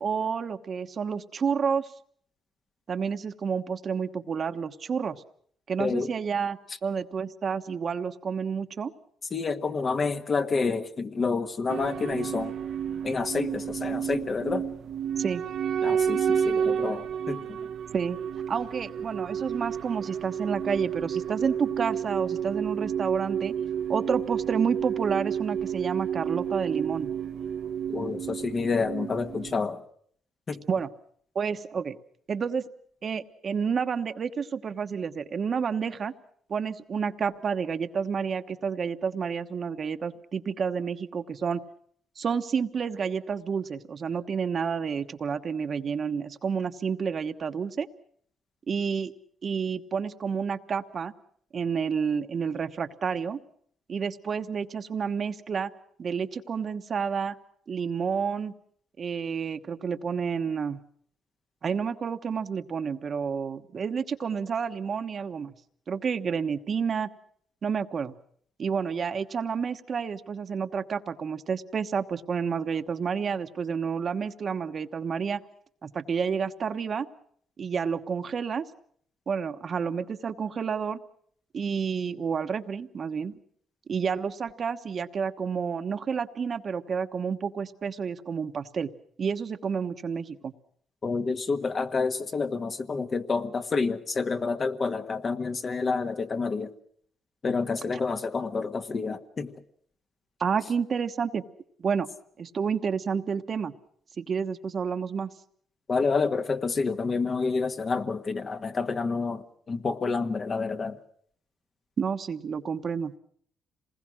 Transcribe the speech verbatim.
o lo que son los churros. También ese es como un postre muy popular, los churros, que no sé si allá donde tú estás igual los comen mucho. Sí, es como una mezcla que los una máquina y son en aceite, se hacen en aceite, ¿verdad? Sí. Ah, sí, sí, sí, lo probado. Sí, aunque, bueno, eso es más como si estás en la calle, pero si estás en tu casa o si estás en un restaurante, otro postre muy popular es una que se llama Carlota de limón. Bueno, eso sí, ni idea, nunca lo he escuchado. Bueno, pues, ok. Entonces, eh, en una bandeja, de hecho es súper fácil de hacer, en una bandeja pones una capa de galletas María, que estas galletas María son unas galletas típicas de México que son, son simples galletas dulces, o sea, no tienen nada de chocolate ni relleno, es como una simple galleta dulce, y, y pones como una capa en el, en el refractario, y después le echas una mezcla de leche condensada, limón, eh, creo que le ponen, ahí no me acuerdo qué más le ponen, pero es leche condensada, limón y algo más. Creo que grenetina, no me acuerdo. Y bueno, ya echan la mezcla y después hacen otra capa. Como está espesa, pues ponen más galletas María, después de nuevo la mezcla, más galletas María, hasta que ya llega hasta arriba y ya lo congelas. Bueno, ajá, lo metes al congelador y, o al refri, más bien, y ya lo sacas y ya queda como, no gelatina, pero queda como un poco espeso y es como un pastel. Y eso se come mucho en México. Oye, súper, acá eso se le conoce como que torta fría, se prepara tal cual, acá también se ve la galleta María, pero acá se le conoce como torta fría. Ah, qué interesante. Bueno, estuvo interesante el tema, si quieres después hablamos más. Vale, vale, perfecto, sí, yo también me voy a ir a cenar porque ya me está pegando un poco el hambre, la verdad. No, sí, lo comprendo.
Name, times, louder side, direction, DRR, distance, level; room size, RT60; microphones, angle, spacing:
voice 1, 0.0-1.9 2.9-5.2 5.7-8.9 15.2-15.4 17.9-18.2 18.5-23.5 23.9-27.1 30.7-30.9 31.3-32.0 32.3-32.7 33.0-36.1 36.5-41.6 42.2-47.9 48.7-49.1 49.4-51.1 51.5-53.4 53.9-55.7 56.0-57.4 57.7-58.5 59.0-60.8 61.6-65.5 65.9-67.1 67.6-68.1 68.6-75.4 75.8-77.1 77.6-78.7 79.3-81.0 81.5-83.3 83.9-88.9 89.2-90.5 100.4-101.4 101.8-102.1 102.4-103.7 104.2-105.3 112.0-113.1, right 6 dB, 50° right, 8 dB, 1.2 m, -30 dB
voice 2, 9.3-12.5 13.0-14.6 15.8-17.6 27.9-29.8 30.5-30.6 91.0-96.7 97.4-99.5 105.9-111.0, left 4 dB, 40° left, 7 dB, 1.5 m, -28 dB
sound 1, 11.7-29.6, right 8 dB, 65° right, 1.0 m, -31 dB
27.0 x 20.5 x 6.3 m, 0.62 s
cardioid pair, 90°, 0 cm